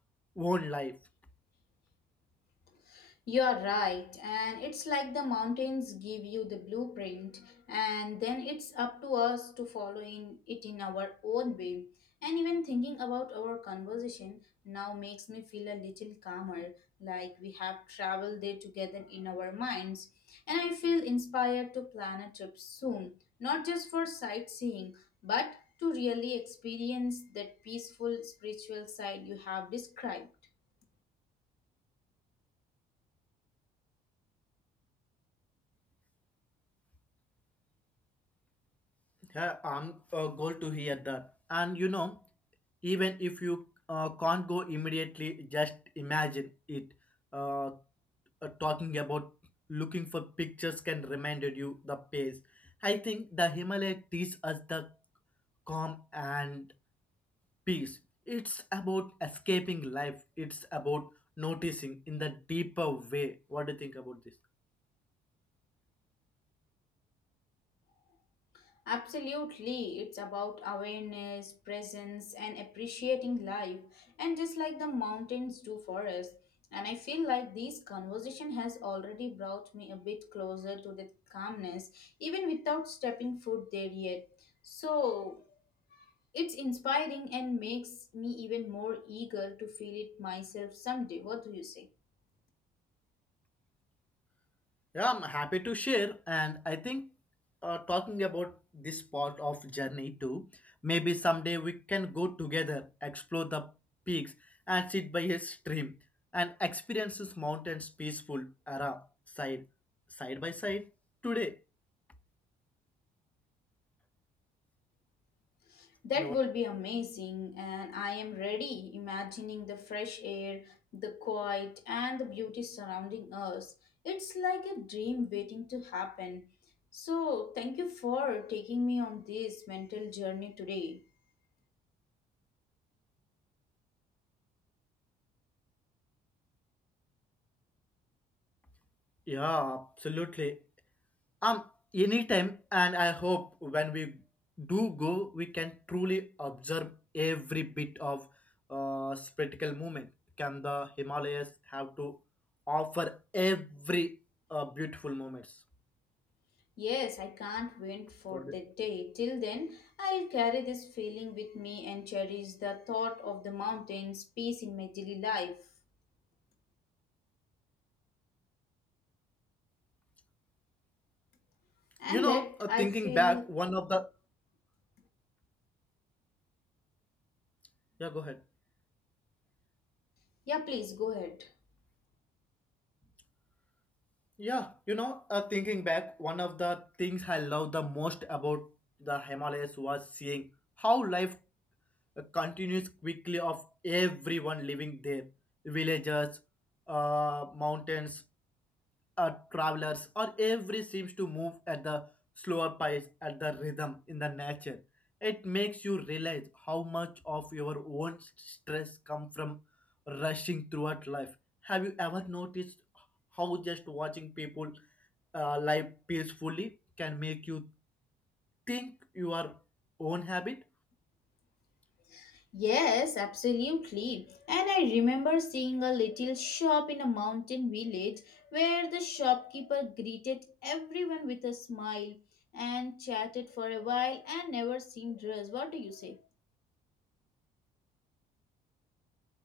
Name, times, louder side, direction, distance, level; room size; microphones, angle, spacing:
voice 1, 0.4-1.0 39.3-42.2 42.8-46.9 47.3-47.8 48.4-49.3 49.7-52.4 52.8-54.9 55.7-56.7 57.7-58.0 58.3-61.1 61.4-64.2 94.9-97.1 97.6-100.5 100.8-103.7 104.1-104.3 104.7-106.0 106.3-109.1 109.4-109.6 110.2-110.9 111.2-111.6 116.2-116.3 139.3-140.6 141.4-144.2 144.6-148.3 148.7-150.1 150.4-152.2 152.7-154.2 154.5-155.6 158.3-158.6 172.1-174.1 178.0-178.4 184.4-188.7 189.0-190.5 190.8-191.4 192.2-195.3 195.6-196.4 196.9-198.2 199.2-202.1 202.4-204.8 205.2-209.6 210.1-211.3 211.6-212.7 213.4-214.8 215.3-216.7 217.0-217.7 218.7-219.6 220.0-220.6, left 2 dB, 10° left, 0.4 m, -34 dB
voice 2, 2.9-11.9 12.2-14.4 14.6-16.7 17.0-23.1 23.4-30.3 68.5-76.4 76.7-84.3 84.6-85.4 86.3-91.9 115.7-123.7 124.0-126.5 126.9-131.0 156.8-165.6 172.0-173.4 180.5-181.5 222.1-232.2 232.5-236.2, left 6 dB, 70° left, 1.3 m, -35 dB
3.7 x 2.6 x 4.0 m
cardioid pair, 110°, 17 cm